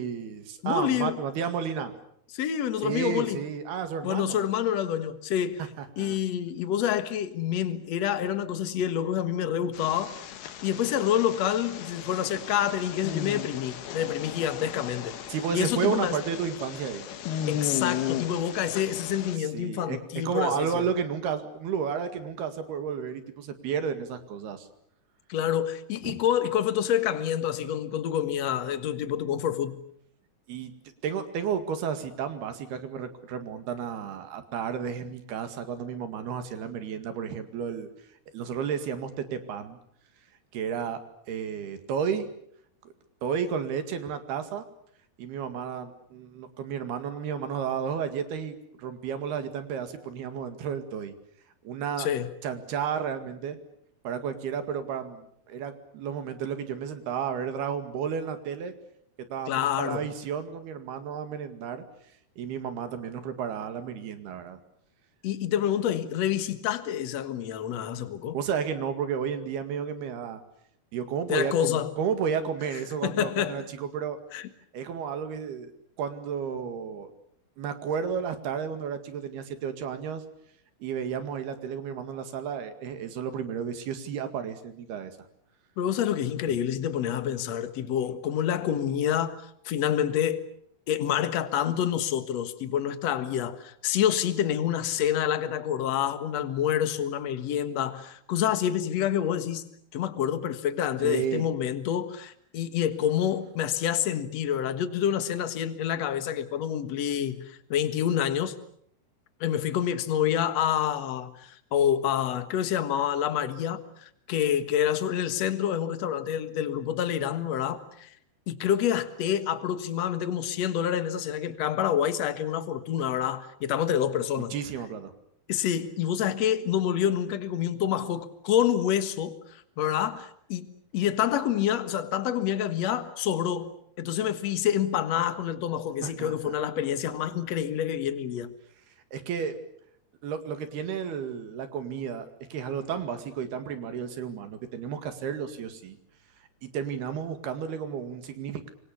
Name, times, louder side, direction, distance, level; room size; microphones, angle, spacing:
voice 1, 0.0-1.9 2.8-4.4 5.8-6.2 15.3-17.1 19.4-20.0 20.2-24.7 26.0-26.2 30.5-30.7 31.0-37.9 38.3-39.8 40.5-41.0 41.3-42.3 43.2-44.6 45.2-51.1 51.6-52.1 52.4-53.6 54.0-58.7 59.3-61.8 62.4-64.6 68.3-70.4 70.9-74.2 74.7-77.1 77.6-80.2 80.8-85.1 101.0-101.5 124.5-125.1 136.0-136.6 139.1-139.6 140.2-146.0 146.6-148.7, right 7 dB, 70° right, 4.0 m, -32 dB
voice 2, 0.6-1.2 2.3-3.4 4.0-5.6 6.0-10.2 10.6-15.1 15.5-16.2 17.5-20.8 25.3-29.9 52.0-52.3 59.5-60.1 65.2-68.4 71.3-71.9 73.0-73.7 74.3-74.5 85.8-89.4 89.7-90.4 90.9-108.5 109.4-118.1 118.5-124.5 125.5-130.7 130.9-133.7 134.0-138.5, left 10 dB, 55° left, 2.1 m, -27 dB
sound 1, 9.7-19.4, left 10 dB, 70° left, 3.3 m, -36 dB
28.5 x 24.5 x 7.1 m
omnidirectional pair, 4.8 m